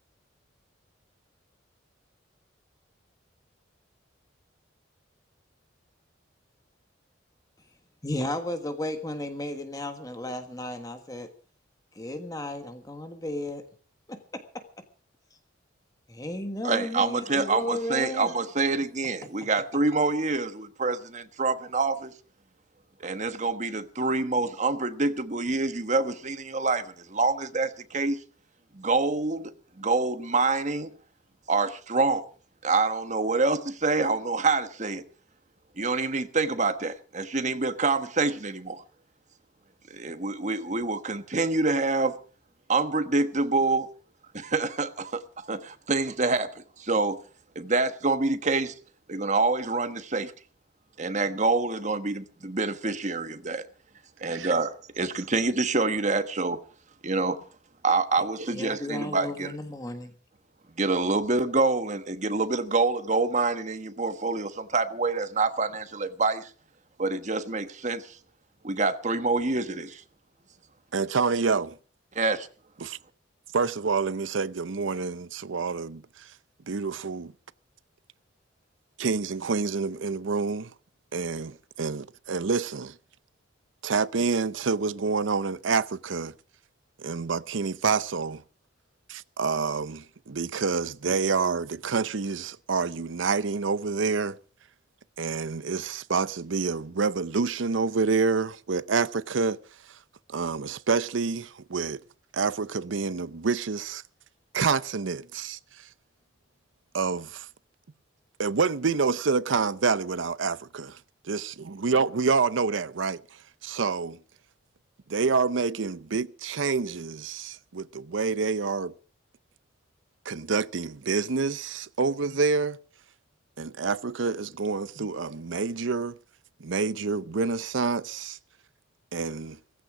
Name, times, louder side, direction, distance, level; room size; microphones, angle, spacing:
voice 1, 8.0-11.3 11.9-13.6 14.1-14.4 16.2-18.3 58.5-60.1, left 1 dB, 20° left, 1.4 m, -34 dB
voice 2, 16.6-22.1 23.0-28.2 28.7-29.5 29.8-30.9 31.5-32.3 32.6-35.0 35.8-38.8 39.9-42.2 42.7-43.9 44.3-47.2 47.5-48.7 49.1-50.3 51.0-53.7 54.2-56.6 57.0-57.4 57.8-59.5 60.8-66.5 67.0-68.2 68.6-70.0 72.1-72.5, right 3 dB, 40° right, 1.3 m, -26 dB
voice 3, 70.9-71.8 72.8-73.0 73.5-76.0 76.7-77.3 79.0-80.7 81.1-82.9 83.8-86.3 87.0-88.4 89.1-94.4 95.2-99.6 100.3-102.0 102.3-104.0 104.5-105.6 106.9-107.5 108.4-111.0 111.3-113.2 113.6-114.2 115.1-118.9 120.3-122.8 123.6-126.2 126.6-128.4 129.1-129.6, right 4 dB, 85° right, 0.7 m, -27 dB
17.0 x 15.5 x 4.9 m
head